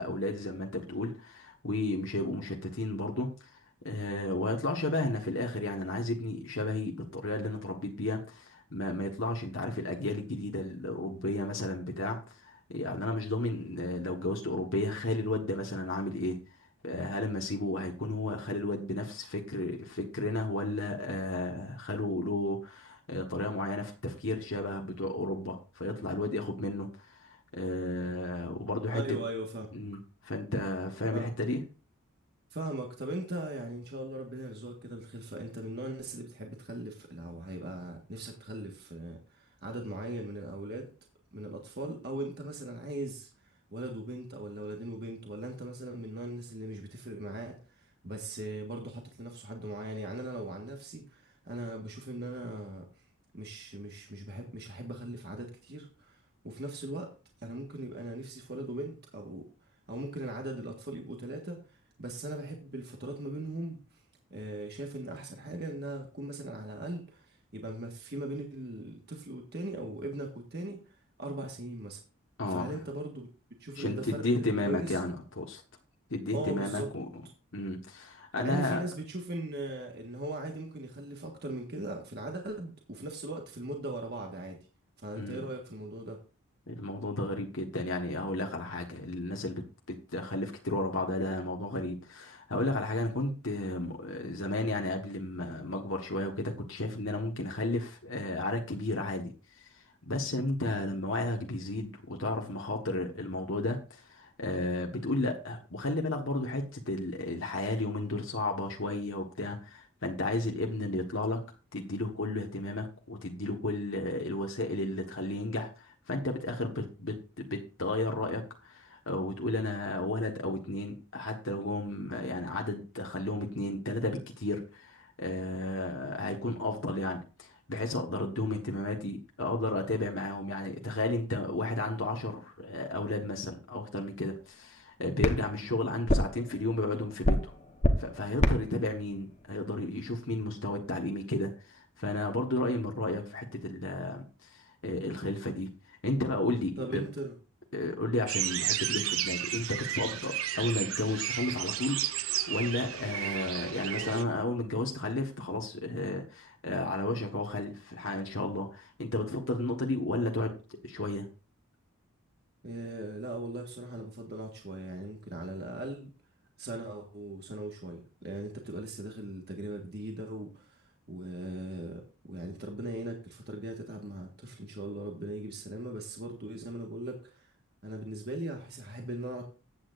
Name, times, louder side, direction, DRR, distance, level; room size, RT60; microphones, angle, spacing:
voice 1, 0.0-3.6 3.8-16.4 16.8-29.2 29.7-31.6 72.4-72.7 73.7-75.6 76.1-77.0 77.5-78.8 85.2-85.4 86.7-89.6 89.9-111.4 111.7-137.5 138.0-147.0 147.7-152.0 152.5-161.3, left 2 dB, 65° left, 1 dB, 1.4 m, -33 dB
voice 2, 28.9-29.7 31.1-31.3 32.5-40.9 41.3-53.0 53.3-56.2 56.4-57.1 57.4-59.5 59.9-64.0 64.3-72.0 72.5-73.3 73.6-75.0 76.3-76.9 78.3-84.7 85.0-86.2 146.8-147.3 162.6-166.1 166.6-177.5 177.8-179.4, right 1 dB, 50° right, 2 dB, 1.5 m, -39 dB
sound 1, 134.2-140.6, left 1 dB, 30° left, 1.0 m, -31 dB
sound 2, 148.3-154.2, right 12 dB, 80° right, 0.6 m, -33 dB
14.5 x 8.7 x 2.5 m, 0.34 s
head